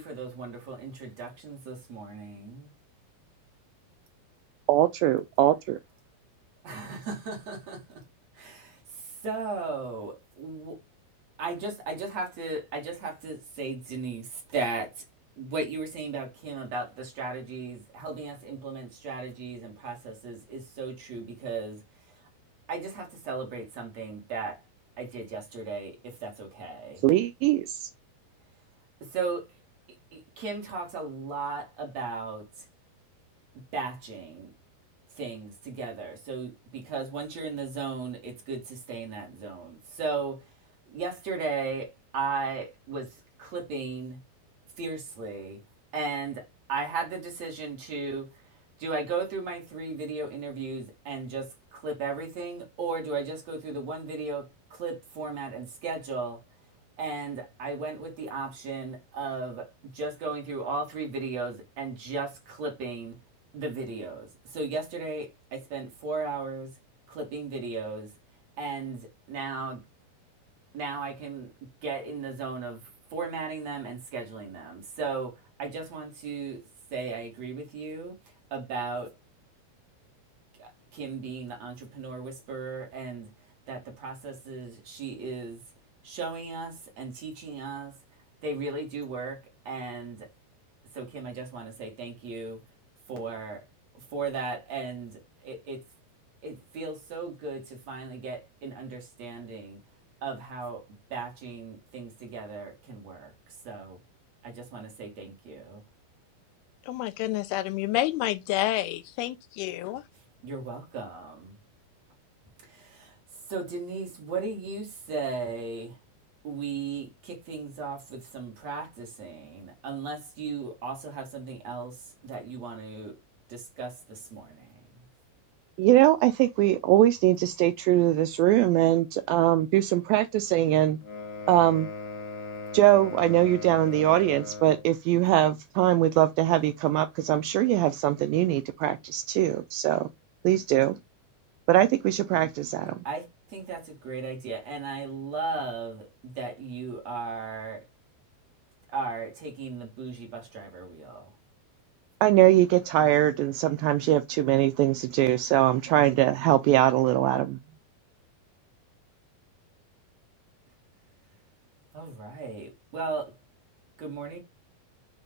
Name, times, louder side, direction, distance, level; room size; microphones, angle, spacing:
voice 1, 0.0-2.7 6.6-8.0 8.3-10.8 11.4-15.0 15.4-21.8 22.1-22.2 22.7-24.6 25.0-27.0 29.0-29.5 30.1-32.7 33.7-34.5 35.1-40.5 40.9-44.2 44.8-45.6 45.9-48.4 48.8-56.4 57.0-63.2 63.5-66.7 67.1-68.1 68.6-69.8 70.7-71.5 71.8-72.8 73.1-76.6 76.9-78.1 78.5-79.2 80.5-83.3 83.7-85.6 86.0-88.0 88.4-90.3 90.9-92.6 93.1-93.6 93.9-95.8 96.4-99.8 100.2-100.8 101.1-104.0 104.4-105.8 110.4-111.6 112.6-113.2 113.5-116.0 116.4-123.1 123.5-125.0 143.0-147.8 148.9-151.3 161.9-163.4 164.0-164.4, right 4 dB, 50° right, 2.8 m, -36 dB
voice 2, 4.7-5.8 27.0-27.9 125.8-131.0 131.5-131.9 132.7-140.1 140.4-141.0 141.7-143.0 152.2-157.6, right 14 dB, 85° right, 2.1 m, -22 dB
voice 3, 106.9-110.0, left 14 dB, 90° left, 2.6 m, -29 dB
sound 1, 131.0-134.9, left 4 dB, 50° left, 0.9 m, -38 dB
7.8 x 3.1 x 5.2 m
omnidirectional pair, 4.5 m